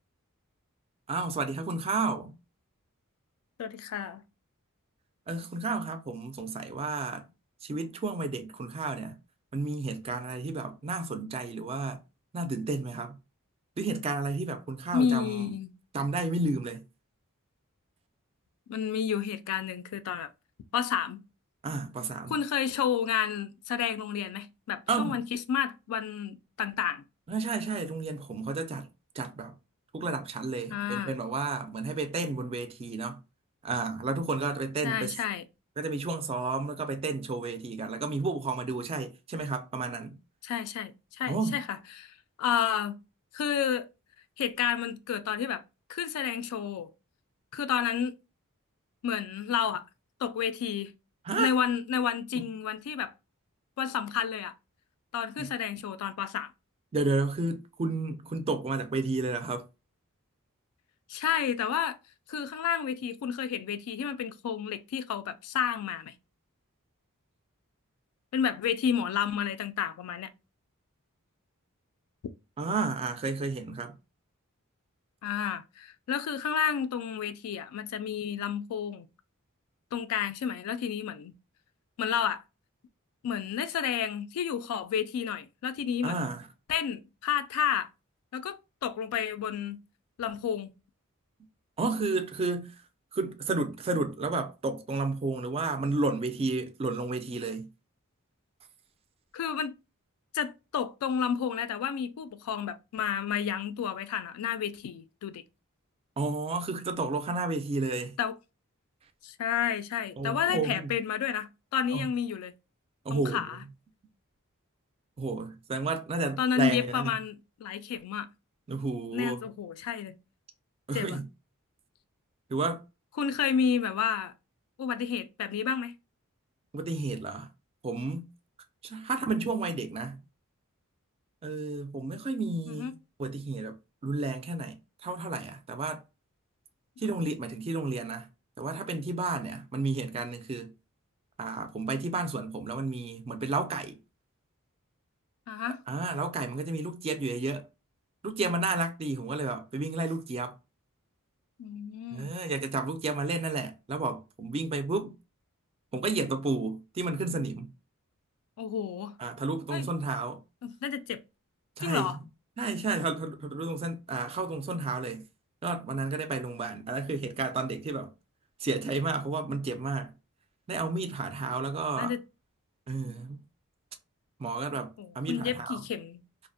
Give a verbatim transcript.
อ้าวสวัสดีครับคุณข้าวสวัสดีค่ะเออคุณข้าวครับผมสงสัยว่าชีวิตช่วงวัยเด็กคุณข้าวเนี่ยมันมีเหตุการณ์อะไรที่แบบน่าสนใจหรือว่าน่าตื่นเต้นไหมครับหรือเหตุการณ์อะไรที่แบบคุณข้าวมีจำจำได้ไม่ลืมเลยมันมีอยู่เหตุการณ์หนึ่งคือตอนแบบปสามอ่าปสามคุณเคยโชว์งานแสดงโรงเรียนไหมแบบเอ้าช่วงวันคริสต์มาสวันต่างใช่ใช่ใช่โรงเรียนผมเขาจะจัดจัดแบบทุกระดับชั้นเลยๆอ่เป็นเป็นแบบาว่าเหมือนให้ไปเต้นบนเวทีเนาะอ่าแล้วทุกคนก็ไปเต้นใช่ไปใช่ก็จะมีช่วงซ้อมแล้วก็ไปเต้นโชว์เวทีกันแล้วก็มีผู้ปกครองมาดูใช่ใช่ไหมครับประมาณนั้นใช่ใช่ใช่โอ้ใช่ค่ะอ่าคือเหตุการณ์มันเกิดตอนที่แบบขึ้นแสดงโชว์คือตอนนั้นเหมือนเราอะตกเวทีฮะ ในวันในวันจริงวันที่แบบวันสำคัญเลยอะตอนขึ้นแสดงโชว์ตอนปสาม เดี๋ยวเดี๋ยวคือคุณคุณตกมาจากเวทีเลยเหรอครับใช่แต่ว่าคือข้างล่างเวทีคุณเคยเห็นเวทีที่มันเป็นโครงเหล็กที่เขาแบบสร้างมาไหมเป็นแบบเวทีหมอลำอะไรต่างๆประมาณเนี้ยอ่าอ่าเคยเคยเห็นครับอ่าแล้วคือข้างล่างตรงเวทีอ่ะมันจะมีลำโพงตรงกลางใช่ไหมแล้วทีนี้เหมือนเหมือนเราอ่ะเหมือนได้แสดงที่อยู่ขอบเวทีหน่อยแล้วทีนี้อ่เหมือนาเต้นพลาดท่าแล้วก็ตกลงไปบนลำโพงอ๋อคือคือคือสะดุดสะดุดแล้วแบบตกตรงลำโพงหรือว่ามันหล่นเวทีหล่นลงเวทีเลยคือมันจะตกตรงลำโพงแล้วแต่ว่ามีผู้ปกครองแบบมามายั้งตัวไว้ทันอ่ะหน้าเวทีดูเด็ก อ๋อคือจะตกลงข้างหน้าเวทีเลยแต่ใช่ใช่โอ้แต่ว่าได้โหแผลเป็นมาด้วยนะตอนนี้ยังมีอยู่เลยโอ้โหตรงขาโอ้โหแสดงว่าน่าจะตอนนั้แรนเย็บประมาณงเลยนะเนี่ยหลายเข็มอ่ะโอ้โหแน่โอ้โหใช่เลยเอ้ยเจ็บอ่ะถือว่าคุณเคยมีแบบว่าอุบัติเหตุแบบนี้บ้างไหมอุบัติเหตุเหรอผมถ้าถ้าเป็นช่วงวัยเด็กนะ เออผมไม่ค่อยมีอือฮึอุบัติเหตุแบบรุนแรงแค่ไหนเท่าเท่าไหร่อ่ะแต่ว่าที่โรงเรียนหมายถึงที่โรงเรียนนะแต่ว่าถ้าเป็นที่บ้านเนี่ยมันมีเหตุการณ์หนึ่งคืออ่าผมไปที่บ้านสวนผมแล้วมันมีเหมือนเป็นเล้าไก่อ่าฮะอ่าเล้าไก่มันก็จะมีลูกเจี๊ยบอยู่เยอะๆลูกเจี๊ยบมันน่ารักดีผมก็เลยแบบไปวิ่งไล่ลูกเจี๊ยบอืเออมอยากจะจับลูกเจี๊ยบมาเล่นนั่นแหละแล้วบอกผมวิ่งไปปุ๊บผมก็เหยียบตะปูที่มันขึ้นสนิมโอ้โหอ่าทะลุตรเฮ้ยงส้นเท้า น่าจะเจ็บจใช่ริงเหรอใช่ใช่ทะทะทะลุตรงเส้นอ่าเข้าตรงส้นเท้าเลยก็วันนั้นก็ได้ไปโรงพยาบาลอันนั้นคือเหตุการณ์ตอนเด็กที่แบบเสียใจมากเพราะว่ามันเจ็บมากได้เอามีดผ่าเท้าแล้วก็น่าจะเออหมอก็แบบโอ้เอามีคุณเย็บดผ่าเท้ากี่เข็ม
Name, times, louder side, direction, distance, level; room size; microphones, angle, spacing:
voice 1, 1.1-2.3 5.3-7.3 7.6-9.2 9.5-12.0 12.3-13.2 13.8-15.5 15.9-16.8 21.6-22.3 24.9-25.2 27.3-28.9 29.2-29.6 29.9-33.2 33.6-35.1 35.8-40.2 41.3-41.6 51.3-51.5 52.4-52.5 55.4-55.5 56.9-59.6 72.6-73.9 86.0-86.5 91.8-92.7 93.1-97.7 106.2-108.2 110.2-110.9 111.9-112.1 113.1-113.4 115.2-117.1 118.7-119.4 120.9-121.3 122.5-122.8 126.7-127.5 127.8-128.3 128.8-130.2 131.4-132.9 133.2-133.8 134.0-136.0 137.0-138.3 138.6-140.7 141.4-144.0 145.9-147.7 148.2-150.5 152.1-155.1 155.9-157.7 159.2-160.4 161.8-162.2 162.6-165.2 165.6-168.1 168.6-170.1 170.7-172.1 172.9-173.4 174.4-175.8, right 3 dB, 25° right, 0.3 m, -32 dB
voice 2, 3.6-4.2 14.9-15.7 18.7-20.3 20.7-21.2 22.3-27.0 30.7-31.2 34.8-35.4 40.4-43.0 43.3-43.9 44.4-45.6 45.9-46.9 47.5-48.1 49.0-49.8 50.2-50.9 51.4-53.1 53.8-54.5 55.1-56.5 61.1-62.0 62.3-66.1 68.3-70.3 75.2-79.1 79.9-81.3 82.0-82.4 83.2-86.2 86.7-87.9 88.3-89.8 90.2-90.7 99.3-99.7 100.3-105.4 108.2-108.3 109.2-112.5 113.1-113.6 116.4-118.3 119.1-120.2 120.9-121.2 123.2-124.3 124.8-125.9 132.7-132.9 137.1-137.2 145.5-145.8 151.6-152.3 158.6-159.1 159.7-159.9 160.6-161.2 161.8-162.2 172.0-172.2 175.0-176.2, left 8 dB, 90° left, 0.3 m, -31 dB
2.4 x 2.0 x 2.5 m
head